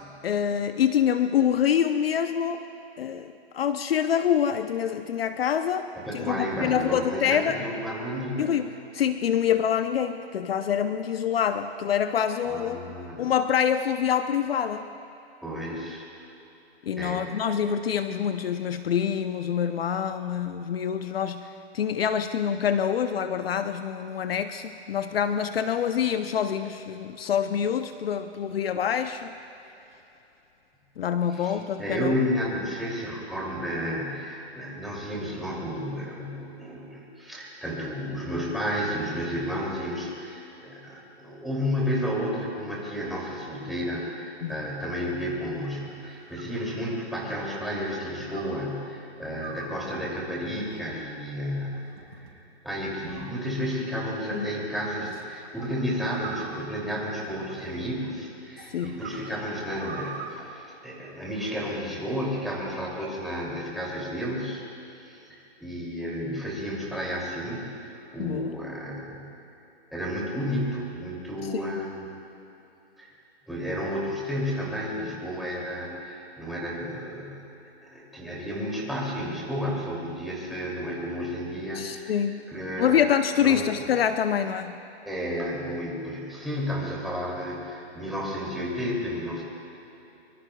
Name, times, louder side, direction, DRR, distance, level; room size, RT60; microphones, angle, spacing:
voice 1, 0.2-2.6 3.0-5.9 6.1-7.6 8.4-12.8 13.2-14.9 16.8-29.3 31.0-32.1 44.4-44.6 54.3-54.5 58.7-58.9 68.2-68.5 71.5-71.8 81.7-82.4 82.8-84.8, left 8 dB, 60° left, 9 dB, 0.7 m, -26 dB
voice 2, 6.0-8.5 12.5-13.2 15.4-16.1 17.0-17.3 31.3-31.5 31.8-51.7 52.1-52.3 52.6-64.6 65.0-65.2 65.6-69.3 69.9-72.1 73.0-73.1 73.5-77.4 77.8-82.2 82.5-83.0 83.4-83.7 85.0-89.4, equal, ahead, -5 dB, 2.7 m, -32 dB
sound 1, 45.5-47.3 48.3-48.7 49.4-49.8 50.6-51.1 51.7-52.3 53.0-53.8 54.9-55.2 56.0-58.1 58.6-60.4, right 5 dB, 80° right, 4.8 m, -44 dB
25.0 x 24.0 x 2.3 m, 2.9 s
hypercardioid pair, 155°, 34 cm